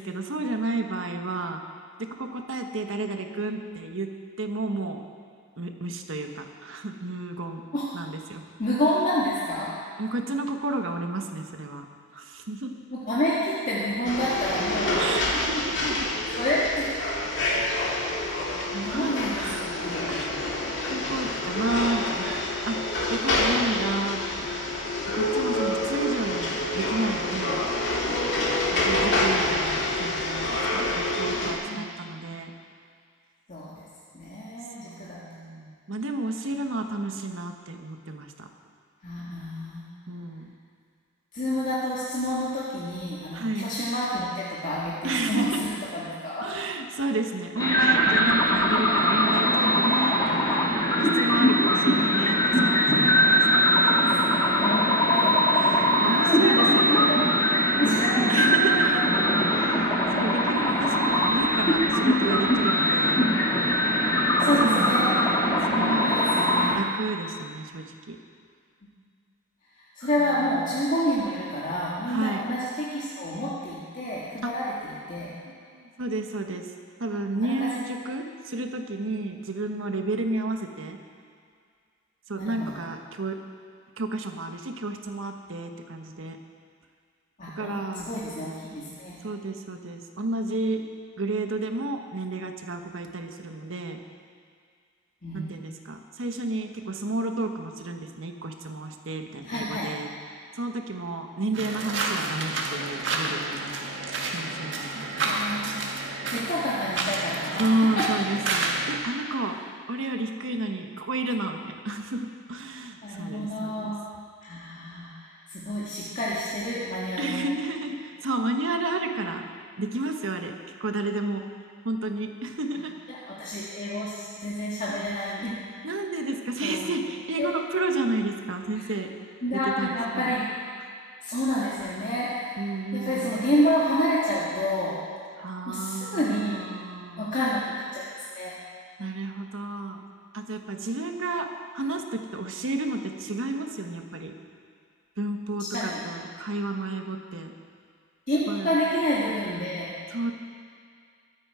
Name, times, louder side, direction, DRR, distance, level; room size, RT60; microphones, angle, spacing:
voice 1, 0.0-1.6 2.2-4.1 4.4-5.0 5.6-7.6 7.9-8.4 10.0-11.8 12.5-12.7 15.0-15.5 18.7-19.6 20.1-20.3 20.9-22.8 23.1-24.2 25.1-27.6 28.8-32.5 34.8-38.5 40.1-40.5 43.3-43.7 45.0-45.6 46.4-50.6 51.0-53.6 54.0-54.4 55.5-57.1 58.3-59.1 59.5-59.8 60.1-63.2 64.6-65.2 65.7-66.1 66.7-68.2 72.1-72.4 74.4-74.5 76.0-76.6 77.0-81.0 82.3-83.3 84.0-86.4 87.6-88.1 89.2-90.8 91.2-94.0 95.3-100.1 100.6-103.7 104.3-105.4 107.6-109.6 109.9-112.2 112.5-113.9 117.2-118.0 118.2-119.4 119.8-120.5 120.8-121.4 121.8-122.9 125.8-129.1 129.8-129.9 132.6-133.4 135.4-136.2 136.7-137.2 139.0-140.0 140.3-141.5 141.7-144.3 145.2-145.6 146.0-147.5 148.5-148.7 150.1-150.3, right 2 dB, 80° right, 5 dB, 1.2 m, -31 dB
voice 2, 8.6-9.7 12.9-15.1 15.5-16.0 16.3-16.9 18.2-18.3 18.8-20.1 31.3-31.8 33.5-33.9 34.1-35.2 39.0-39.9 41.3-46.5 54.5-55.3 56.0-57.2 57.5-59.1 60.8-61.0 64.4-65.1 66.0-66.8 70.0-75.3 77.4-77.8 82.4-82.8 87.4-89.2 95.2-95.6 99.4-99.9 105.3-106.0 106.3-108.1 109.4-109.6 113.0-114.0 114.4-117.5 123.1-125.5 126.2-126.3 126.6-127.1 127.4-127.5 128.7-128.9 129.4-129.7 129.9-130.4 131.2-135.0 135.7-136.7 137.2-138.5 145.6-146.1 148.3-149.9, equal, 40° left, -7 dB, 1.9 m, -29 dB
sound 1, 14.0-31.5, left 2 dB, 60° left, 2.3 m, -27 dB
sound 2, 47.6-66.7, equal, 20° left, 2.2 m, -21 dB
sound 3, 101.5-109.0, right 3 dB, 65° right, 1.8 m, -30 dB
22.5 x 8.9 x 4.9 m, 2.1 s
head